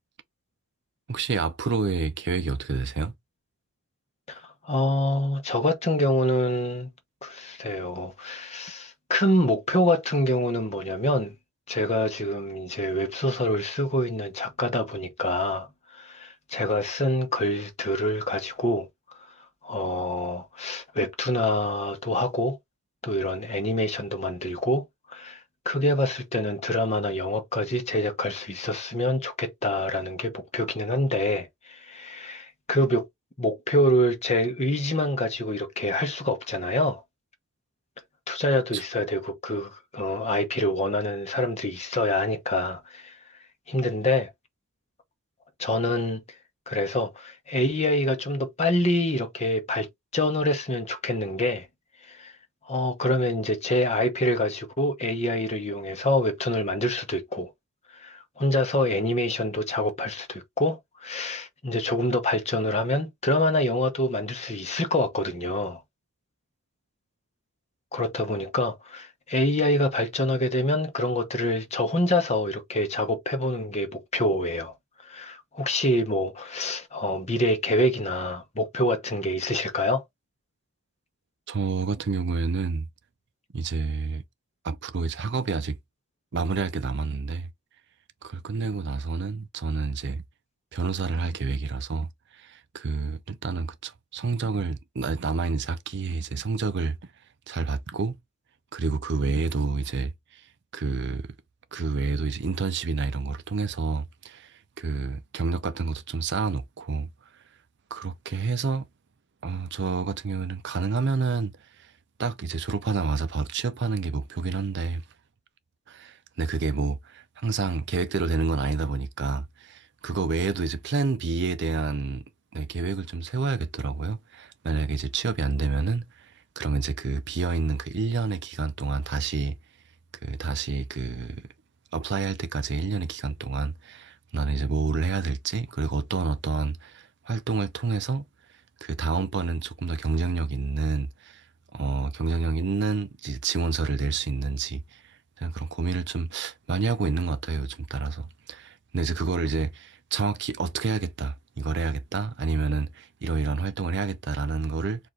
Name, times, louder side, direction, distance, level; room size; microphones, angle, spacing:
voice 1, 1.1-3.1 38.7-38.8 81.5-82.9 83.5-84.2 84.6-85.8 86.3-87.5 88.2-90.2 90.7-97.0 97.5-98.2 98.7-100.5 100.7-101.3 101.7-107.1 107.9-108.9 109.4-111.5 111.8-111.9 112.2-115.0 115.9-122.2 122.5-129.5 130.2-131.5 131.9-138.2 138.8-141.4 141.7-155.1, right 4 dB, 50° right, 0.5 m, -28 dB
voice 2, 4.3-6.9 7.2-11.3 11.7-18.9 19.6-22.6 23.0-33.1 33.4-37.0 38.3-43.2 43.7-44.3 45.6-46.2 46.7-49.9 50.1-51.7 52.1-52.3 52.7-57.5 57.9-65.8 67.9-74.7 75.0-80.0, left 1 dB, 30° left, 0.9 m, -26 dB
4.7 x 2.5 x 3.7 m
head